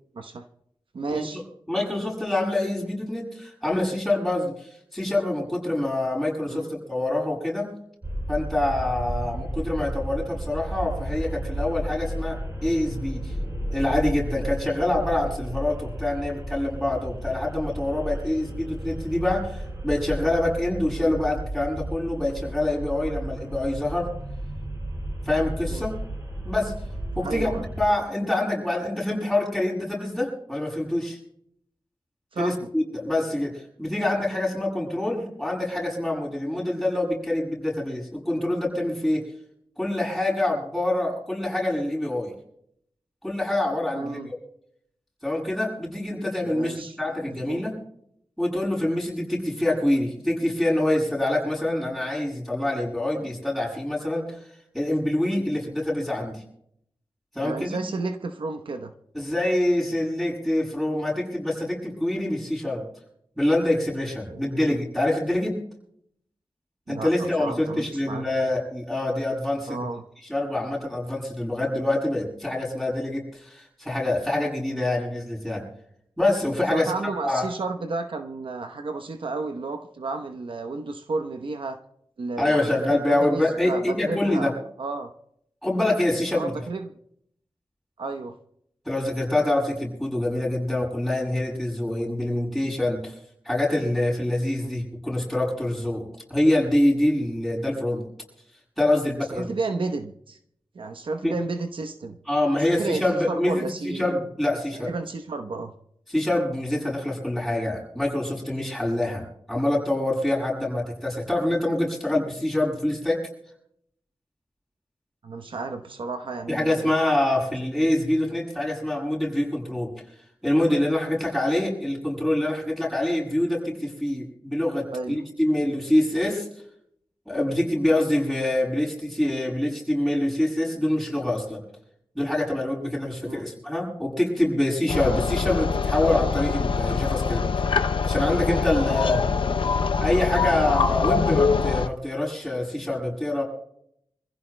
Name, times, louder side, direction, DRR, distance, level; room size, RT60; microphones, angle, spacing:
voice 1, 0.1-0.4 0.9-1.4 6.5-6.7 21.0-21.1 25.7-25.8 27.2-27.7 32.3-32.7 43.9-44.3 46.4-47.0 47.3-47.6 57.4-58.9 64.3-64.7 66.9-67.1 67.4-68.3 69.7-70.1 74.7-74.9 76.7-81.8 82.2-84.5 84.8-85.1 86.3-86.9 88.0-88.3 94.6-94.7 99.4-100.4 100.7-102.2 102.7-104.0 104.7-105.7 106.8-106.9 115.2-116.9 124.9-125.2 133.3-133.4 139.4-139.8, right 3 dB, 70° right, 6 dB, 1.0 m, -32 dB
voice 2, 1.7-7.7 8.3-13.3 13.7-24.1 25.3-26.0 26.4-26.7 27.2-27.5 27.8-31.2 32.4-39.2 39.8-42.3 43.2-44.4 45.2-47.8 48.4-54.2 54.7-56.4 57.3-57.8 59.1-62.8 63.4-65.6 66.9-69.8 70.3-75.6 76.2-76.9 77.2-77.4 82.4-84.5 85.6-86.5 88.8-93.1 93.4-98.1 98.8-99.5 101.2-101.3 102.3-104.9 106.1-109.2 109.5-113.2 116.5-120.0 120.4-126.5 127.3-131.6 132.2-137.5 138.0-139.2 140.0-143.4, left 1 dB, ahead, -3 dB, 7.3 m, -25 dB
sound 1, 8.0-27.9, right 1 dB, 30° right, 5.1 m, -33 dB
sound 2, 134.9-141.9, left 5 dB, 70° left, 0.6 m, -24 dB
27.0 x 15.5 x 2.2 m, 0.71 s
wide cardioid pair, 105°, 9 cm